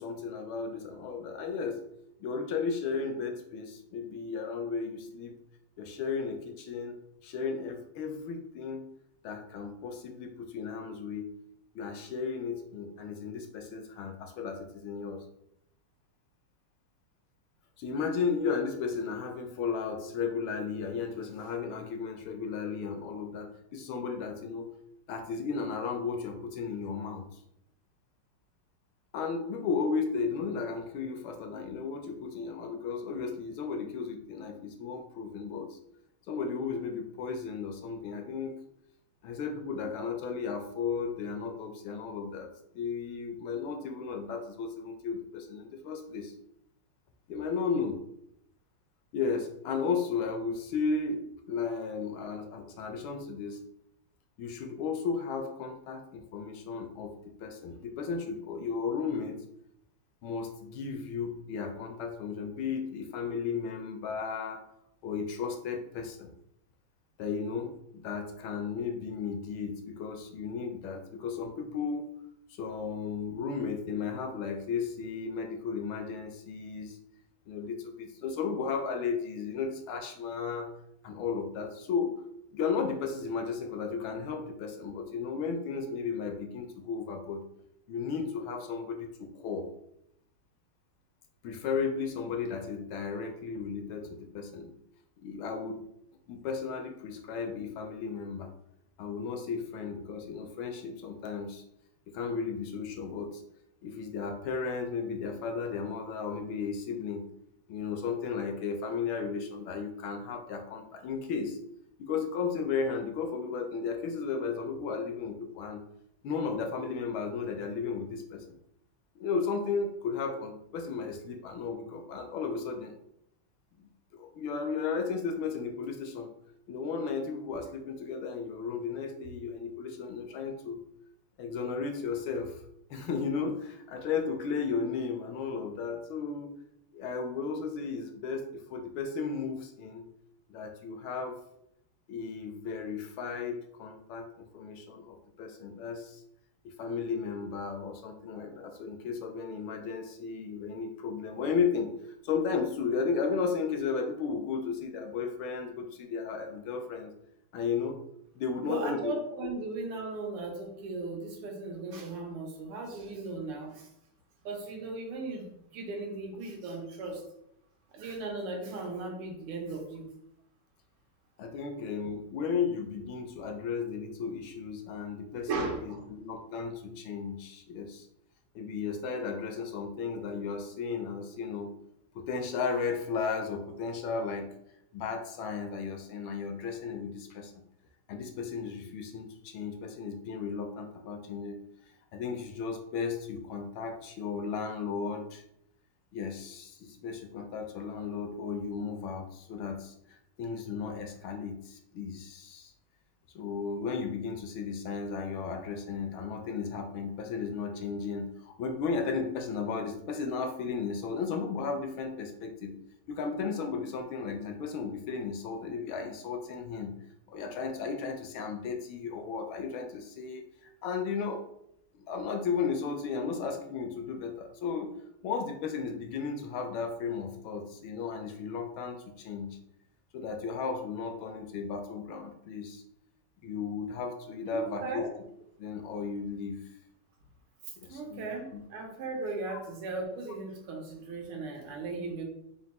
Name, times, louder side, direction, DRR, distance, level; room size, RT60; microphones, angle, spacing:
voice 1, 0.0-1.8 2.2-5.4 5.8-8.9 9.2-11.3 11.7-15.2 17.8-24.7 25.1-27.2 29.1-35.8 36.3-38.6 39.2-42.5 42.7-46.3 47.3-48.0 49.1-53.6 54.4-59.4 60.2-64.6 65.0-66.3 67.2-72.1 72.5-77.0 77.5-80.7 81.0-82.1 82.5-87.4 87.9-89.1 89.3-89.7 91.4-94.7 95.2-95.8 96.3-98.5 99.0-101.6 102.1-103.4 103.8-107.3 107.7-111.6 112.0-115.8 116.2-118.4 119.2-123.0 123.8-126.3 126.7-130.8 131.4-132.6 132.9-136.5 136.9-140.1 140.5-141.4 142.1-146.2 146.6-157.1 157.5-158.0 158.4-159.1 171.4-178.1 178.5-181.7 182.1-184.5 184.9-187.5 188.1-191.6 192.1-195.4 196.1-202.7 203.3-212.8 213.1-216.9 217.3-221.4 222.1-224.9 225.2-229.6 230.1-232.8 233.4-235.1 235.6-236.6 237.8-238.2 238.5-238.6 239.5-239.6, left 5 dB, 75° left, 5 dB, 1.3 m, -34 dB
voice 2, 158.6-163.9 164.5-167.2 167.9-170.1 175.5-176.0 234.4-235.1 237.9-242.2, right 3 dB, 85° right, 1 dB, 1.8 m, -37 dB
4.4 x 2.2 x 4.0 m, 0.76 s
omnidirectional pair, 2.4 m